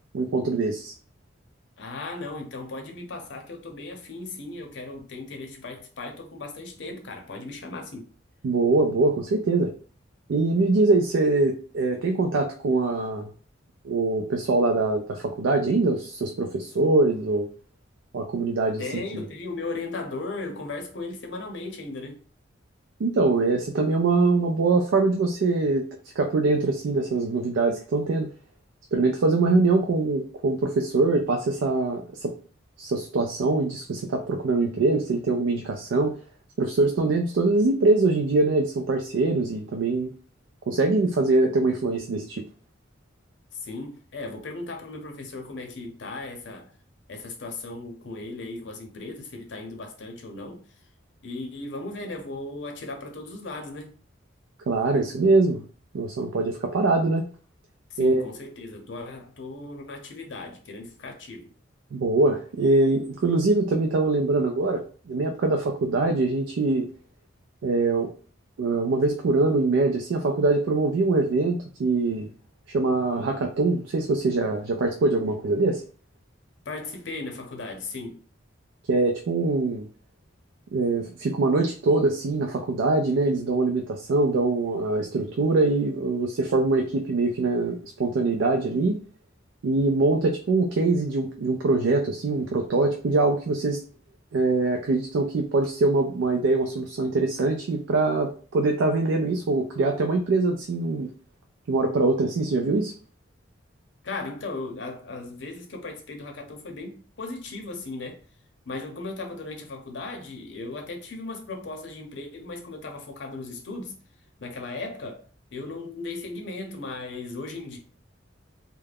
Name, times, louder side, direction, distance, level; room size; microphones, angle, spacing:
voice 1, 0.1-0.9 8.4-9.7 10.3-13.3 13.8-17.5 18.1-19.2 23.0-25.8 26.2-28.3 28.9-32.3 32.8-36.2 36.6-40.1 40.7-42.4 54.7-55.6 55.9-57.2 58.0-58.2 61.9-66.9 67.6-68.1 68.6-72.3 72.7-75.8 78.9-79.9 80.7-89.0 89.6-93.8 94.3-101.1 101.7-102.9, right 3 dB, 80° right, 0.4 m, -23 dB
voice 2, 1.8-8.1 18.8-22.2 43.5-46.7 47.1-50.6 51.2-54.0 57.9-61.5 76.6-78.2 104.0-108.2 108.7-114.0 114.4-115.2 115.5-117.8, left 3 dB, 70° left, 0.6 m, -37 dB
2.4 x 2.1 x 3.3 m
head